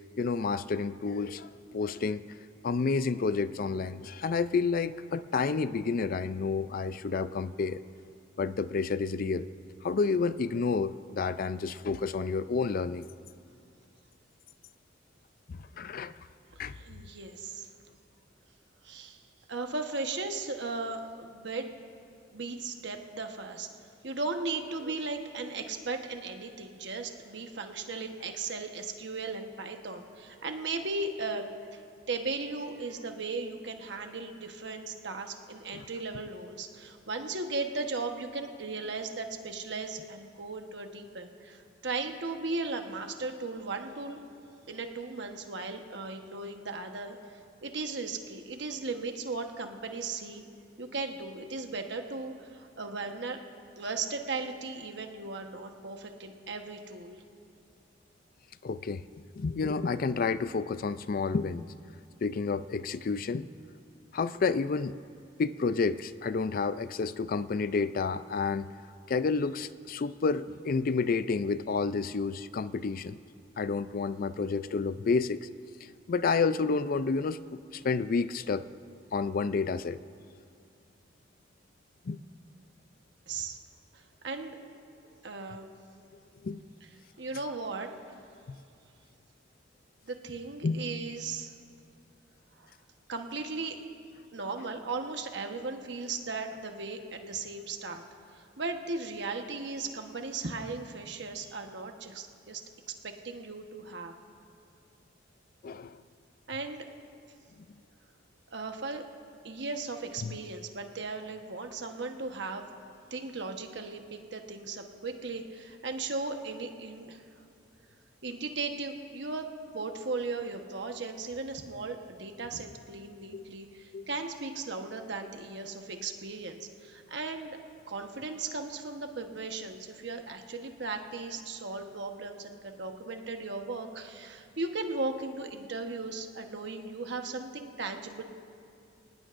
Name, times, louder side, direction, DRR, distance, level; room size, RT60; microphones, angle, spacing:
voice 1, 0.2-2.2 2.6-7.8 8.4-9.5 9.8-13.1 15.5-16.1 16.6-16.7 35.7-35.9 58.6-61.7 62.2-63.5 64.1-65.0 65.4-68.7 69.1-73.2 73.6-75.5 76.1-78.7 79.1-80.0 82.1-82.2 86.4-86.6 90.6-90.8 105.6-106.0 110.2-110.4 123.3-123.4 123.9-124.1, left 4 dB, 50° left, 14 dB, 0.4 m, -30 dB
voice 2, 16.7-17.7 18.8-19.2 19.5-21.7 22.3-23.7 24.0-31.8 32.1-44.2 44.7-47.2 47.6-50.5 50.8-53.4 53.8-57.2 83.3-83.6 84.2-84.6 85.0-85.7 87.2-88.2 90.0-91.5 92.6-92.7 93.1-93.8 94.3-98.0 98.3-102.6 103.0-104.1 106.5-106.8 108.5-109.0 109.4-112.6 113.1-117.2 118.2-119.5 119.7-127.6 127.9-138.2, right 3 dB, 70° right, 5 dB, 1.2 m, -37 dB
24.0 x 19.0 x 2.6 m, 2.5 s
head